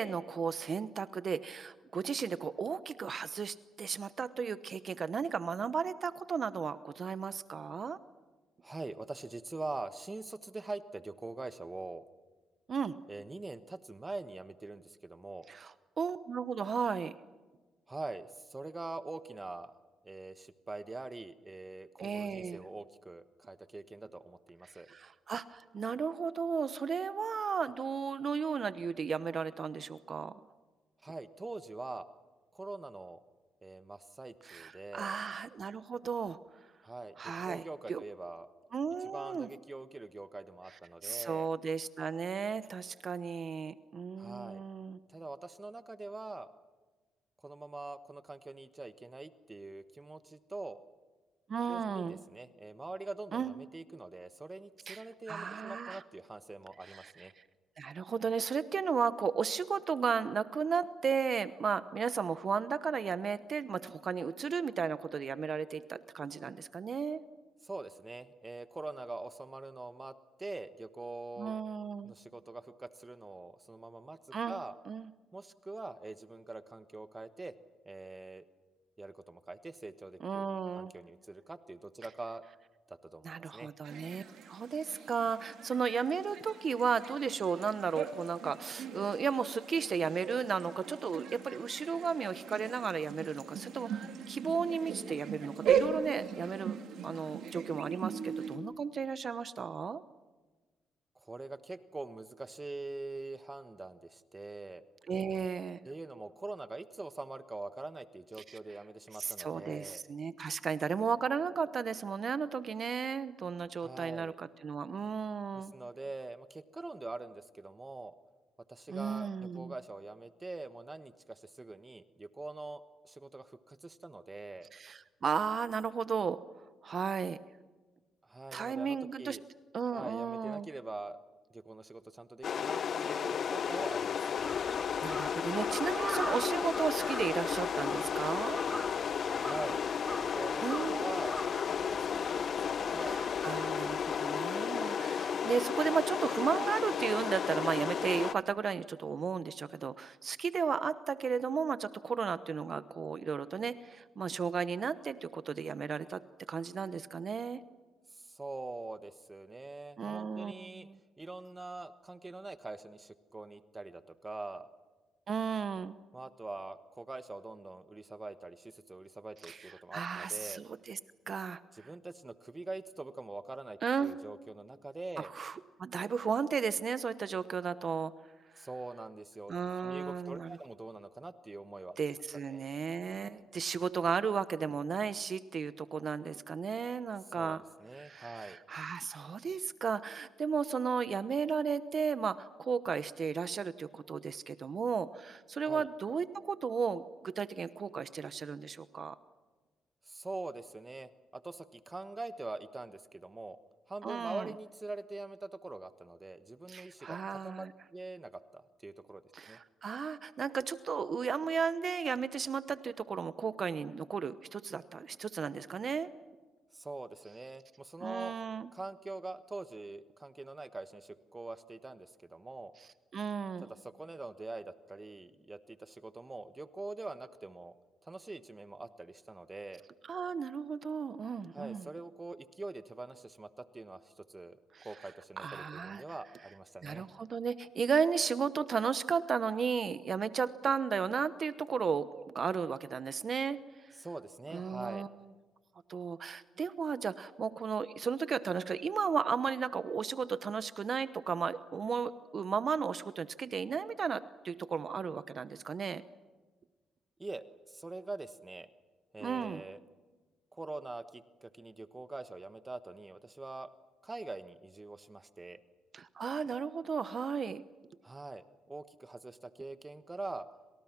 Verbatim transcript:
のこう選択で、ご自身でこう大きく外してしまったという経験から何か学ばれたことなどはございますか？はい、私実は新卒で入った旅行会社を、うん。えーにねん経つ前に辞めてるんですけども、お、なるほど、はい。はい、それが大きな、えー失敗であり、えーえ今後の人生をえ。大きく変えた経験だと思っています。あ、なるほど。それはどのような理由で辞められたんでしょうか？はい、当時はコロナの、えー真っ最中で、ああ、なるほど。はい、旅はい。行業界りょといえば、う一番打ーん。撃を受ける業界でもあったので、そうでしたね、確かに。うーはい。ん。ただ私の中では、このままこの環境にいちゃいけないっていう気持ちと、う同時にですん。ね、えー周りがどんどん辞めうん。ていくので、それに釣られて辞めてしまったなあっていう反省もありますね。あ、なるほどね。それっていうのは、こう、お仕事がなくなって、まあ、皆さんも不安だから辞めて、また他に移るみたいなことで辞められていったって感じなんですかね？そうですね、えーコロナが収まるのを待って、旅う行の仕ーん。事が復活するのをそのまま待つうんか、うん。もしくは、えー自分から環境を変えて、えーやることも変えて成長でうきる環境にーん。移るかっていうどちらかだったと思いなるほますね。どね。そうですか。その辞める時はどうでしょう、なんだろう、こうなんか、うん、いやもうすっきりして辞めるなのか、ちょっとやっぱり後ろ髪を引かれながら辞めるのか、それとも希望に満ちて辞めるのかで、いろいろね、辞めるあの状況もありますけど、どんな感じでいらっしゃいました？これが結構難しい判断でして、ええ。っていうのもコロナがいつ収まるかわからないっていう状況で辞めてしまったのそうですで、ね。確かに誰もわからなかったですもんね、あの時ね。どんな状態になるはい。かっていうのは。うですーん。ので、まあ、結果論ではあるんですけども、私うが旅行会ーん。社を辞めて、もう何日かしてすぐに旅行の仕事が復活したので、ああ、なるほど。はい。はい、なタイミのであのングとして時、うんはい、辞めてなけれうん。ば旅行の仕事ちゃんとできたなっていう後悔はあります。なるほどね。ちなみにそのお仕事は好きでいらっしゃったんですか？はい、旅行のう仕事はーん。とても好きでした。ああ、なるほどね。で、そこで、ま、ちょっと不満があるっていうんだったら、ま、辞めてよかったぐらいにちょっと思うんでしょうけど、好きではあったけれども、ま、ちょっとコロナっていうのがこう色々とね、ま、障害になってっていうことで辞められたって感じなんですかね？そうですね。う本当ーん。にいろんな関係のない会社に出向に行ったりだとか、うーん。まあ、あとは子会社をどんどん売りさばいたり、施設を売りさばいたりっていうこともあったああ、ので、そうですか。自分たちの首がいつ飛ぶかもわからないっうん。ていう状況の中あ、で、ふま、だいぶ不安定ですね、そういった状況だと。そうなんですよ。う身動きーん、取れないのもどうなのかなっていう思いはありですましたね。ね。で、仕事があるわけでもないしっていうとこなんですかね、なんそうでか。すね、はい。ああ、そうですか。でもその辞められて、まあ、後悔していらっしゃるということですけども、それははい。どういったことを具体的に後悔してらっしゃるんでしょうか？そうですね。後先考えてはいたんですけども、半う分周りにん。釣られて辞めたところがあったので、自分の意思が固まりあえなかったっていうところですね。あ、ああ、なんかちょっとうやむやで辞めてしまったっていうところも後悔に残る一つだった一つなんですかね？そうですね。もうそうーん。の環境が、当時関係のない会社に出向はしていたんですけども、うただん。そこでの出会いだったり、やっていた仕事も旅行ではなくても楽しい一面もあったりしたので、ああ、なるほど。うんうはい、それん。をこう勢いで手放してしまったっていうのは一つ後悔として残る部分でああ、はありましたなるね。ほどね。意外に仕事楽しかったのに辞めちゃったんだよなっていうところがあるわけなんですね。うーそうですね、ん、なるはい。ほど。では、じゃあ、もうこの、その時は楽しくて、今はあんまりなんかお仕事楽しくないとか、ま、思うままのお仕事に就けていないみたいなっていうところもあるわけなんですかね？いえ、それがですね、うん。えーコロナきっかけに旅行会社を辞めた後に、私は海外に移住をしまして、ああ、なるほど、はい。はい、大きく外した経験から、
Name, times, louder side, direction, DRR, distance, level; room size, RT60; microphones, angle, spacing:
voice 1, 0.0-8.0 12.7-13.0 15.5-17.1 22.0-22.6 24.9-30.3 34.5-36.4 37.2-37.6 37.9-38.0 38.7-39.5 41.0-45.0 51.5-52.2 53.3-53.5 54.9-56.0 56.8-57.4 57.8-67.2 71.4-72.1 74.3-74.6 74.9-75.1 80.2-80.9 83.2-100.0 105.1-105.8 108.5-108.6 109.2-115.7 118.9-119.7 124.7-126.4 126.8-127.4 128.5-129.4 129.7-130.7 135.0-138.6 140.6-141.0 143.0-156.2 156.5-157.6 160.0-161.0 165.3-166.0 169.4-171.0 171.3-171.9 173.8-174.1 175.2-178.1 178.6-178.7 179.5-180.6 182.0-187.6 187.9-199.1 204.0-204.5 206.7-207.7 209.3-216.1 218.0-218.7 223.1-223.7 230.1-231.9 234.7-234.9 235.4-236.0 236.8-243.9 244.5-245.1 245.9-256.0 259.2-259.6 265.9-267.6, right 6 dB, 45° right, 14 dB, 1.0 m, -34 dB
voice 2, 8.6-12.0 13.1-15.5 17.9-19.7 20.0-24.9 31.0-32.0 32.5-33.2 33.6-35.2 36.8-38.5 39.1-41.5 44.2-44.6 45.1-46.5 47.4-50.8 51.7-57.3 67.6-71.5 72.0-74.2 74.5-74.8 75.3-77.5 77.9-78.4 79.0-82.4 82.9-83.7 101.1-104.8 105.8-110.0 113.8-114.4 115.5-118.2 118.7-124.7 128.2-129.4 129.9-131.2 131.5-134.6 139.4-139.8 140.3-141.4 141.8-143.2 158.1-160.9 161.2-164.7 166.1-170.6 171.7-175.3 178.6-181.9 182.5-182.8 187.3-188.6 195.6-195.9 200.0-203.6 203.9-207.7 207.9-209.2 209.5-209.6 216.7-218.3 218.7-222.8 223.7-227.7 228.0-229.8 231.5-237.1 244.0-245.1 257.2-258.7 259.1-259.8 260.5-263.7 264.0-265.6 268.0-270.5, right 2 dB, 20° right, 11 dB, 1.3 m, -44 dB
sound 1, 83.8-98.6, right 7 dB, 75° right, 2.9 m, -38 dB
sound 2, 132.4-148.3, left 7 dB, 55° left, 0.8 m, -33 dB
Crow, 134.4-144.2, equal, ahead, 3.1 m, -43 dB
29.5 x 26.5 x 6.1 m, 1.3 s
cardioid pair, 90°, 0 cm